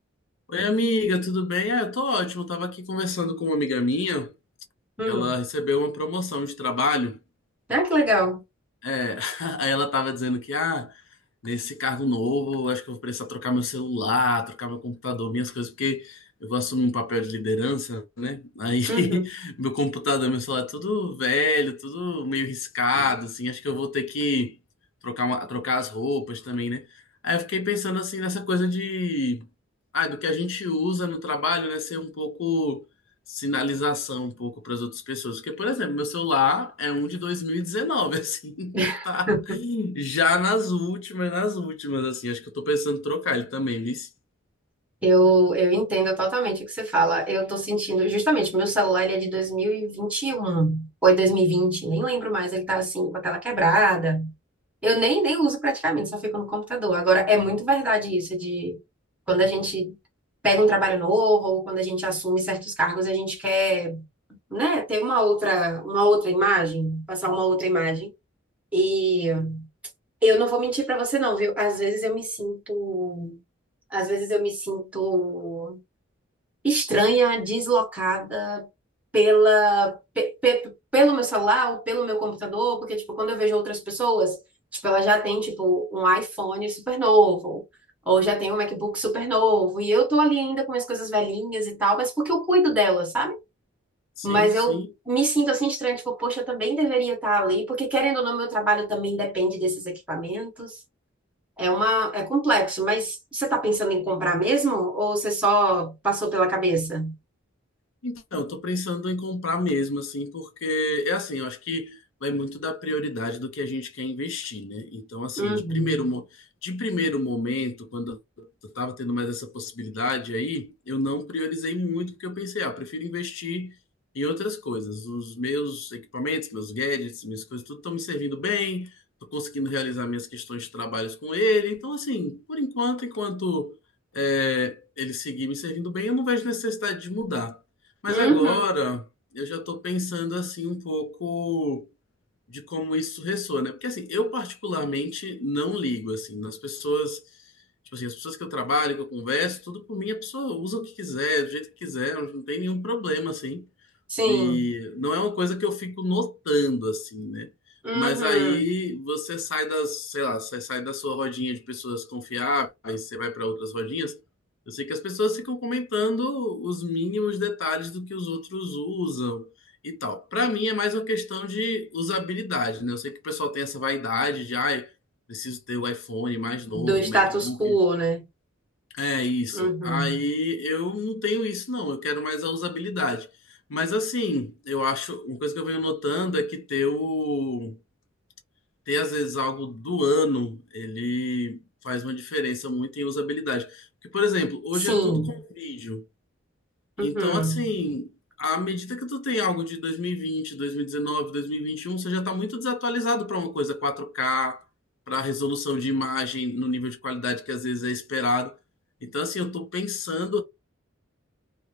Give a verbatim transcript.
Oi, amiga, tudo bem? Ah, eu tô ótimo. Eu tava aqui conversando com uma amiga minha. Ela Hum. recebeu uma promoção de trabalho. Ah, que legal. É, aí ela tava dizendo que, ah, nesse cargo novo, eu acho que eu vou precisar trocar meu celular, trocar meu computador, minhas coisas, porque eu vou assumir um papel de liderança, né? Aí Uhum. meu computador, meu celular, é tudo velho, tudo meio riscado, assim. Acho que eu vou ter que trocar, uma- trocar as roupas também, né? Aí eu fiquei pensando, assim, nessa coisa de, ah, do que a gente usa no trabalho, né? Ser um pouco sinalização um pouco para as outras pessoas. Porque, por exemplo, meu celular é um de dois mil e dezenove, assim, tá já nas últimas, nas últimas, assim. Acho que eu tô pensando em trocar ele também, viu? Eu, eu entendo totalmente o que você fala. Eu tô sentindo, justamente, meu celular ele é de dois mil e vinte e um, ou é dois mil e vinte, nem lembro mais. Ele tá assim, com a tela quebrada. Eu nem, nem uso praticamente, só fico no computador. Agora, é muito verdade isso de quando a gente pega um trabalho novo, ou quando a gente assume certos cargos, a gente quer, né, ter uma outra, uma outra imagem, passar uma outra imagem. E eu não vou mentir pra você, não, viu? Às vezes eu me sinto. Às vezes eu me sinto estranha, deslocada pela, pe- pe- pelo meu celular ou pelo meu computador, porque, tipo, quando eu vejo outras pessoas, tipo, ela já tem, tipo, um iPhone super novo, ou já tem um MacBook super novo, e eu tô ali ainda com as coisas velhinhas e tal, mas porque eu cuido delas, sabe? Sim, Mas eu sim. me sinto assim estranha, tipo, poxa, eu também deveria estar ali, porque querendo ou não, meu trabalho também depende desses equipamentos. É uma, é complexo, mas você tá pensando em comprar mesmo ou você só passou pela cabeça? Então, eu tô pensando em comprar mesmo, assim, porque é assim, eu acho que vai muito da prioridade do que a gente quer investir, né? Então, assim, de primeiro, Uhum, mo- de primeiro momento, quando eu tava tendo mais essa possibilidade aí, eu não priorizei muito, porque eu pensei, ah, prefiro investir em outras coisas. Os meus equipamentos, meus gadgets, minhas coisas, tudo estão me servindo bem, tô conseguindo realizar minhas questões de trabalhos com ele. Então, assim, por enquanto, enquanto é, ele seguir me servindo bem, eu não vejo necessidade de mudar. Mas uhum, agora eu já estou pensando assim um pouco de como isso ressoa, né? Porque assim, eu particularmente não ligo assim nas pessoas, tipo assim, as pessoas que eu trabalho, que eu converso, tudo por mim, a pessoa usa o que quiser, do jeito que quiser, não tem nenhum problema assim. sim, E não é uma coisa que eu fico notando assim, né? Mas uhum, aí você sai das, sei lá, você sai da sua rodinha de pessoas confiáveis, aí você vai para outras rodinhas. Eu sei que as pessoas ficam comentando os mínimos detalhes do que os outros usam e tal. Para mim é mais uma questão de usabilidade, né? Eu sei que o pessoal tem essa vaidade de, ai, preciso ter o iPhone mais do novo, o status MacBook. quo, né? É isso. Uhum, Aí eu não tenho isso, não. Eu quero mais a usabilidade. Mas assim, eu acho. Uma coisa que eu venho notando é que ter o. Ter às vezes algo do ano, ele faz uma diferença muito em usabilidade. Porque, por exemplo, hoje é tudo com sim, vídeo. Então, uhum, assim, à medida que tu tem algo de dois mil e vinte, dois mil e dezenove, dois mil e vinte e um, você já está muito desatualizado para uma coisa quatro K, para resolução de imagem no nível de qualidade que às vezes é esperado. Então, assim, eu estou pensando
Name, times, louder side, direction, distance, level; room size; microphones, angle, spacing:
voice 1, 0.5-4.3 5.1-7.2 8.8-10.9 11.4-24.6 25.0-26.9 27.2-29.5 29.9-32.8 33.3-38.8 39.1-44.1 94.2-94.9 108.0-116.3 116.6-123.7 124.1-128.9 129.3-133.7 134.1-137.6 138.0-139.0 139.3-141.9 142.5-147.2 147.9-153.7 154.2-157.5 157.9-164.2 164.7-169.5 169.8-174.9 175.3-177.8 178.9-183.3 183.7-187.8 188.9-191.6 191.8-193.9 194.1-195.3 195.6-196.0 197.0-198.1 198.4-204.6 205.1-208.6 209.0-210.4, left 2 dB, 70° left, 0.6 m, -27 dB
voice 2, 5.0-5.3 7.7-8.4 18.9-19.2 23.0-23.1 38.7-39.6 45.0-54.3 54.8-58.8 59.3-60.0 60.4-64.0 64.5-68.1 68.7-69.7 70.2-73.4 73.9-75.8 76.6-78.7 79.1-84.4 84.7-87.6 88.1-93.4 94.2-94.8 95.1-100.8 101.6-107.2 115.4-116.0 138.1-138.6 154.1-154.7 157.8-158.7 176.7-178.2 179.5-180.2 194.8-195.4 197.0-197.7, right 1 dB, 5° right, 1.0 m, -23 dB
2.5 x 2.1 x 3.0 m
head